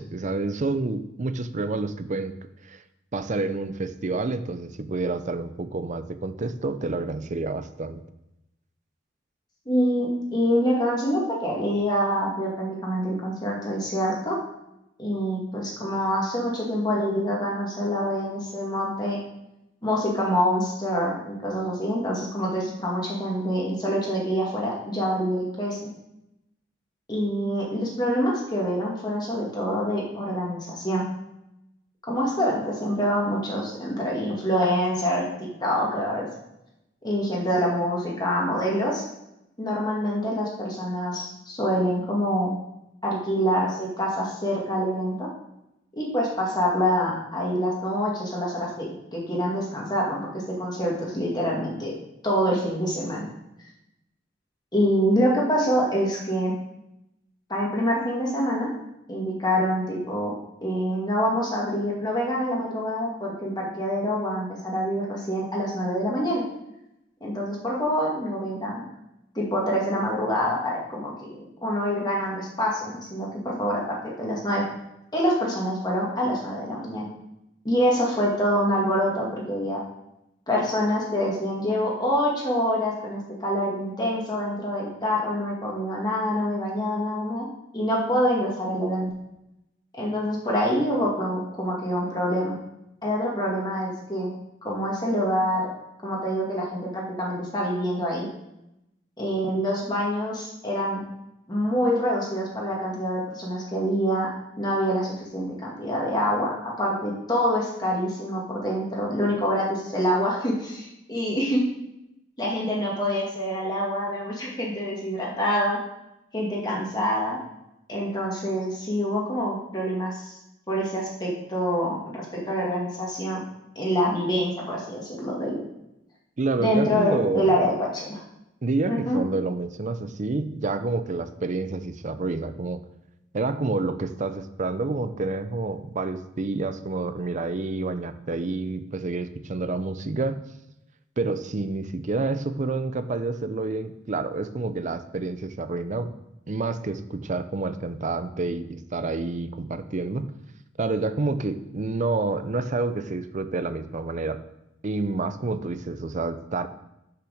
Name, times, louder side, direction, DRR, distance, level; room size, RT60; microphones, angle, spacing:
voice 1, 0.0-2.3 2.6-2.8 3.1-8.0 126.4-127.6 128.6-132.8 133.3-140.4 141.2-146.1 146.5-150.3 150.8-154.4 154.8-156.7, right 3 dB, 40° right, 11 dB, 0.6 m, -28 dB
voice 2, 9.7-14.4 15.0-19.2 19.8-25.9 27.1-31.0 32.0-36.3 37.0-39.0 39.6-42.6 43.0-45.3 46.0-50.2 50.5-51.9 52.2-53.3 54.7-56.5 57.5-58.7 59.1-60.3 60.6-66.4 67.2-68.8 69.3-73.8 74.2-74.7 75.1-77.1 77.6-79.8 80.5-87.5 87.7-89.1 90.0-92.6 93.0-94.3 94.6-95.7 96.0-98.3 99.2-101.0 101.5-104.3 104.6-111.7 112.4-115.8 116.3-117.4 117.9-120.3 120.7-123.4 123.8-125.6 126.6-128.2 128.9-129.2, equal, 25° left, -3 dB, 2.1 m, -26 dB
6.6 x 5.9 x 6.4 m, 0.86 s
head